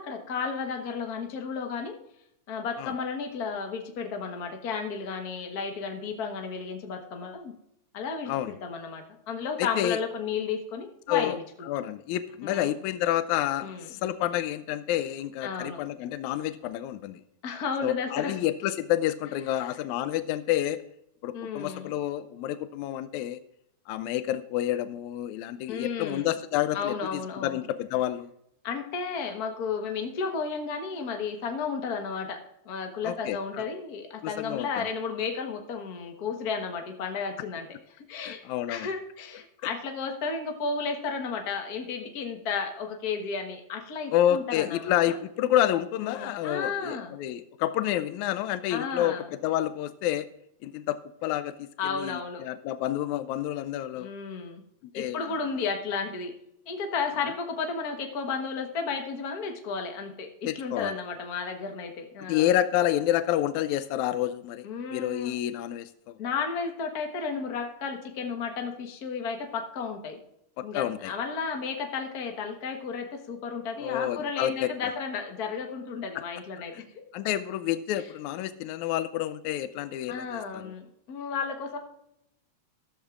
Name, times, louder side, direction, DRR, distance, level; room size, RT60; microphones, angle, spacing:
voice 1, 0.0-2.0 2.5-7.5 7.9-11.4 12.4-12.7 13.6-13.9 15.4-15.8 17.4-18.3 19.6-19.7 21.3-21.9 25.7-26.3 26.7-27.6 28.6-37.7 38.1-45.2 46.0-47.1 48.7-49.3 51.8-52.5 53.9-54.6 54.9-56.3 56.7-62.5 64.6-65.4 66.2-70.2 70.6-76.7 78.0-78.1 80.1-81.8, left 5 dB, 60° left, 3 dB, 0.9 m, -33 dB
voice 2, 9.6-10.0 11.1-11.4 11.7-17.2 17.8-20.8 21.2-23.4 23.9-28.3 33.0-33.7 34.2-34.9 38.2-38.9 44.1-50.3 50.6-51.6 51.8-54.1 55.0-55.4 60.4-60.9 62.3-66.2 70.6-71.1 73.8-74.7 77.1-80.7, left 12 dB, 80° left, 12 dB, 1.8 m, -29 dB
14.0 x 13.5 x 2.5 m, 0.80 s
omnidirectional pair, 3.5 m